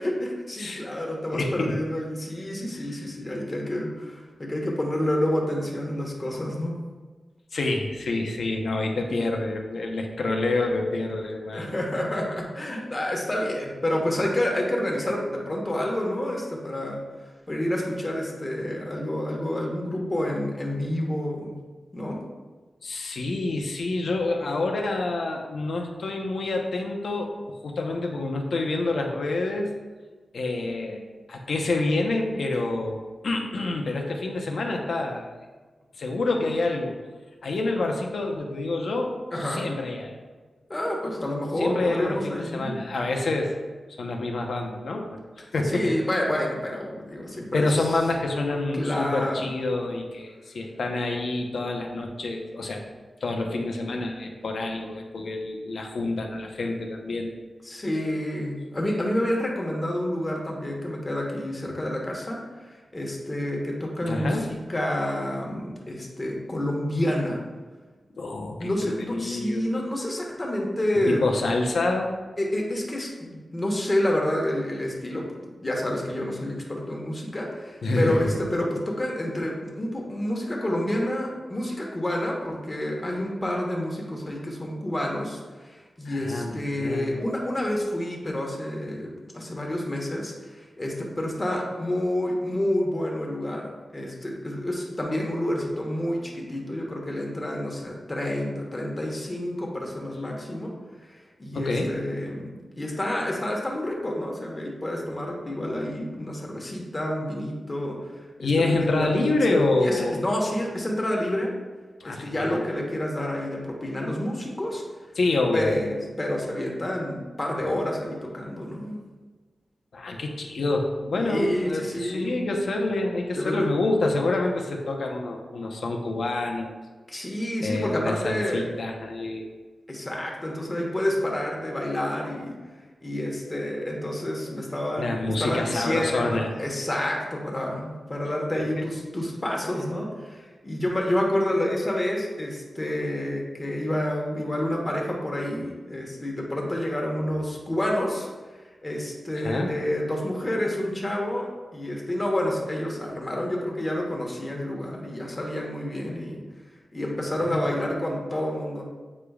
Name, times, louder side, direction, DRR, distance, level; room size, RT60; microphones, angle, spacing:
voice 1, 0.0-6.7 11.5-17.0 17.5-21.6 21.9-22.2 39.3-39.7 40.7-42.8 45.6-47.9 48.7-49.5 57.6-67.4 68.6-71.2 72.4-100.7 101.1-111.5 112.0-114.8 115.5-115.9 116.2-119.0 121.2-122.4 123.4-123.7 127.1-128.7 129.9-132.6 133.0-148.3 148.5-156.4 156.9-158.8, left 1 dB, 25° left, -1 dB, 1.2 m, -29 dB
voice 2, 1.3-1.7 7.5-11.8 22.8-29.7 30.3-31.0 31.3-35.4 36.0-37.0 37.4-39.1 39.4-40.1 41.6-43.5 44.0-45.9 47.5-52.8 53.2-57.3 64.0-64.4 68.2-69.7 71.1-72.1 77.8-78.3 86.0-87.1 100.2-100.3 101.5-101.9 108.4-110.2 112.0-112.6 115.2-115.9 119.9-126.7 127.6-129.5 135.0-136.5 138.8-138.9 149.3-149.7 157.5-157.6, left 2 dB, 75° left, 2 dB, 0.8 m, -27 dB
8.4 x 5.1 x 2.4 m, 1.3 s
wide cardioid pair, 105°, 0 cm